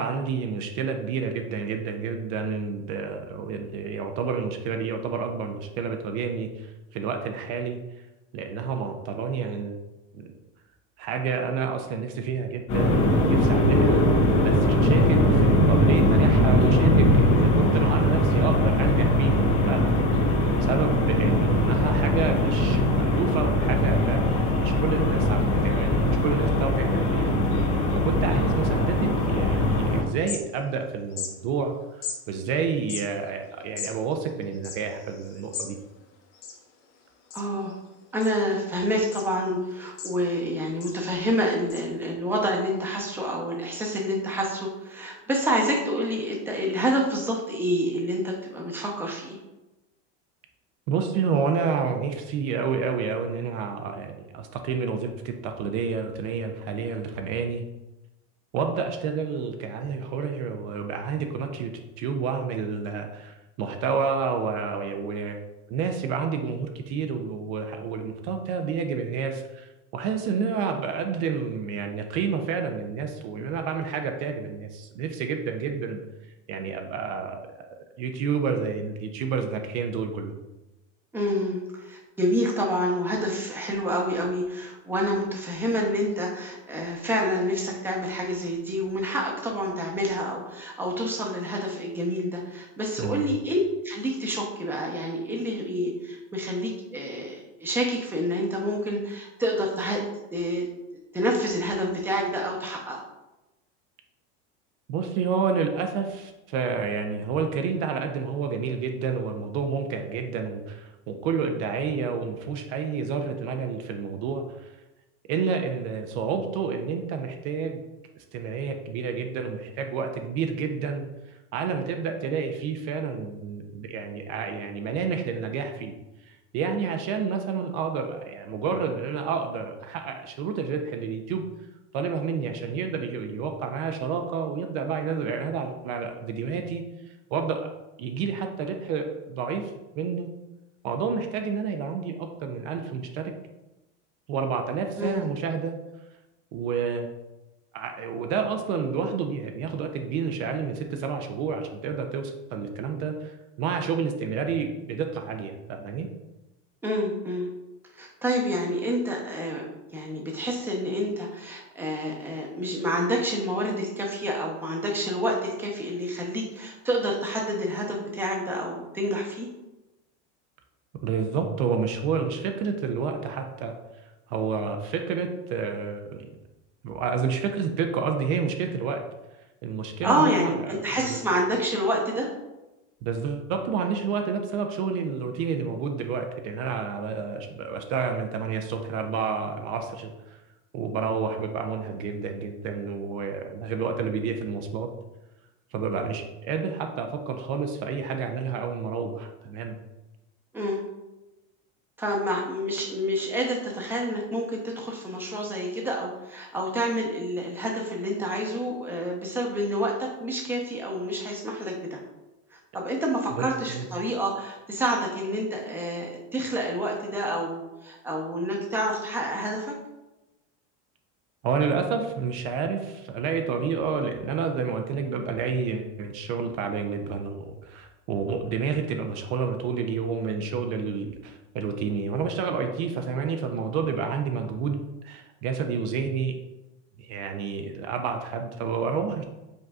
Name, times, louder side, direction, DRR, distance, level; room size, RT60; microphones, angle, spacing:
voice 1, 0.0-7.8 8.3-9.8 10.1-10.3 11.0-19.8 20.5-27.6 28.0-35.8 50.9-57.6 58.5-65.4 65.7-76.0 76.5-77.7 78.0-80.3 93.0-93.2 104.9-114.7 115.3-117.8 118.3-121.1 121.5-125.9 126.3-131.4 131.9-136.8 137.3-137.7 138.0-140.3 140.8-143.3 144.3-145.7 146.5-147.1 147.7-156.1 171.0-173.7 174.3-176.3 176.8-179.0 179.6-181.2 183.0-190.1 190.7-194.9 195.7-199.8 213.3-213.8 221.4-236.4 237.0-239.2, right 6 dB, 60° right, 5 dB, 0.6 m, -29 dB
sound 1, 12.7-30.0, left 1 dB, 40° left, 1.4 m, -21 dB
sound 2, 30.0-30.8 31.1-31.3 32.0-32.2 32.8-35.7 36.0-36.1 36.3-37.0 37.3-37.7 38.2-38.7 39.1-39.3 39.7-40.4 40.8-41.0 41.7-41.8, left 7 dB, 85° left, 1.0 m, -36 dB
voice 2, 37.3-37.8 38.1-49.4 81.1-100.0 100.3-100.7 101.1-103.0 145.0-145.2 156.8-157.5 157.9-159.6 159.9-169.5 180.0-182.3 200.5-200.8 202.0-212.0 212.5-219.7, equal, 5° right, -1 dB, 0.7 m, -28 dB
5.2 x 3.8 x 2.4 m, 1.0 s
supercardioid pair, 130°, 35 cm